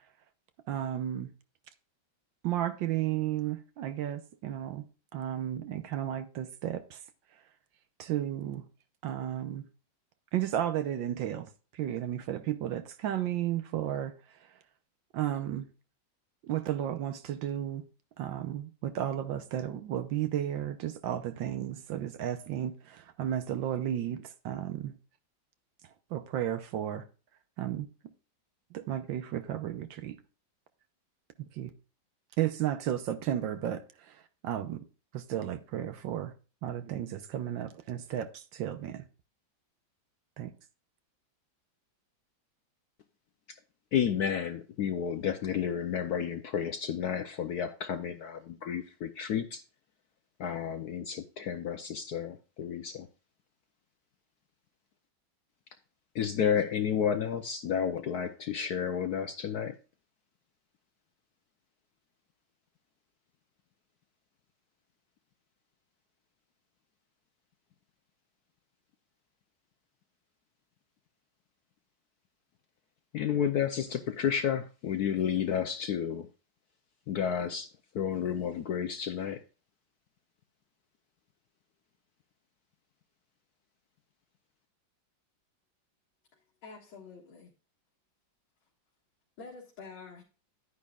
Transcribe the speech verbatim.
um, marketing, I guess, you know, um, and kind of like the steps to, um, and just all that it entails, period. I mean, for the people that's coming, for um, what the Lord wants to do um, with all of us that will be there, just all the things. So just asking um, as the Lord leads um, for prayer for um, my grief recovery retreat. Thank you. It's not till September, but um, but still like prayer for all the things that's coming up and steps till then. Thanks. Amen. We will definitely remember you in prayers tonight for the upcoming um, grief retreat um, in September, Sister Theresa. Is there anyone else that would like to share with us tonight? And with that, Sister Patricia, would you lead us to God's throne room of grace tonight? Absolutely. Let us bow our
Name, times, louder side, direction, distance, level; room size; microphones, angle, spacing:
voice 1, 0.7-1.3 2.4-4.8 5.1-7.0 8.0-8.6 9.0-9.7 10.3-14.1 15.1-15.7 16.4-17.8 18.2-25.0 26.1-27.0 27.6-27.9 28.7-30.2 31.4-31.7 32.4-34.8 35.1-36.3 36.6-39.1 40.4-40.5, right 11 dB, 75° right, 1.5 m, -33 dB
voice 2, 43.9-49.6 50.4-53.1 56.1-59.7 73.1-76.3 77.1-77.7 77.9-79.4, left 8 dB, 65° left, 1.0 m, -31 dB
voice 3, 86.6-87.5 89.4-90.2, left 4 dB, 85° left, 2.6 m, -47 dB
11.0 x 9.6 x 2.4 m
omnidirectional pair, 2.1 m